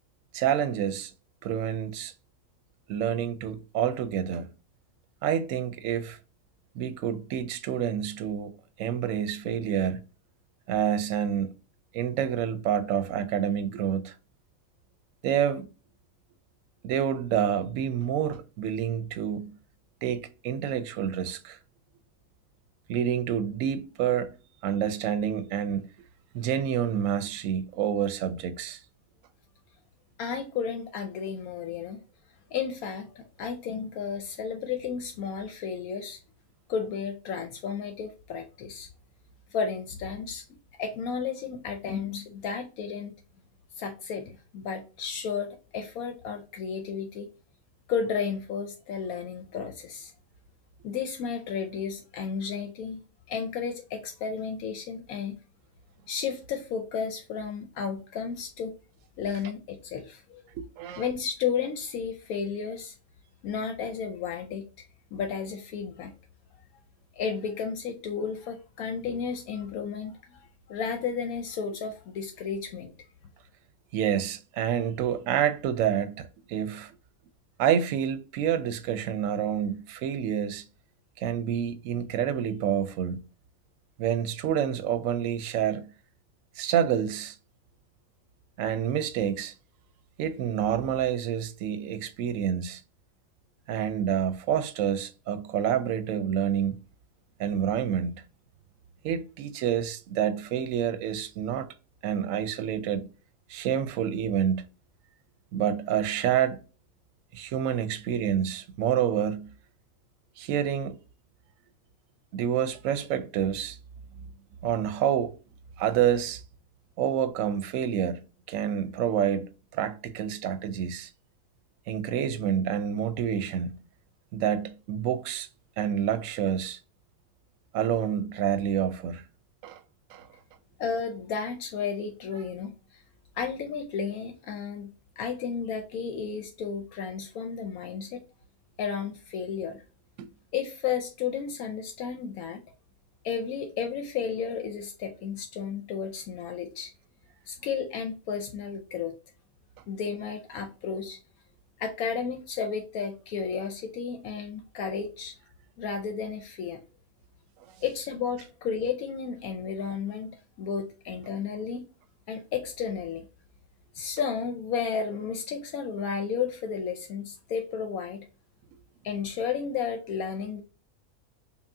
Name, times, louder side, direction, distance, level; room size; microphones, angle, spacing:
voice 1, 0.3-1.1 1.4-2.1 2.9-4.5 5.2-6.2 6.7-10.0 10.7-11.5 11.9-14.1 15.2-15.7 16.8-19.6 20.0-21.6 22.9-24.3 24.6-25.9 26.3-28.8 60.5-61.1 73.9-76.9 77.6-80.6 81.2-83.3 84.0-85.9 86.6-87.4 88.6-89.5 90.2-92.8 93.7-96.8 97.4-98.2 99.0-101.7 102.0-103.1 103.5-104.6 105.5-106.6 107.3-109.5 110.4-111.0 112.3-113.8 114.6-115.3 115.8-116.4 117.0-121.1 121.9-123.8 124.3-125.5 125.8-126.8 127.7-129.2 129.6-129.8 130.1-130.3 140.2-140.3 157.6-157.7, right 9 dB, 70° right, 0.9 m, -28 dB
voice 2, 30.2-32.0 32.5-36.2 36.7-38.9 39.5-40.4 40.8-43.1 43.8-47.3 47.9-50.1 50.8-53.0 53.3-55.4 56.1-58.7 59.2-60.4 61.0-62.9 63.4-64.9 65.1-66.1 67.1-72.9 130.8-133.0 133.3-138.2 138.8-139.8 140.5-142.6 143.2-146.9 147.5-149.1 149.9-151.2 151.8-155.3 155.8-156.8 157.8-161.9 162.3-163.3 163.9-168.2 169.0-170.6, left 6 dB, 80° left, 1.1 m, -33 dB
5.4 x 2.4 x 2.7 m
omnidirectional pair, 1.5 m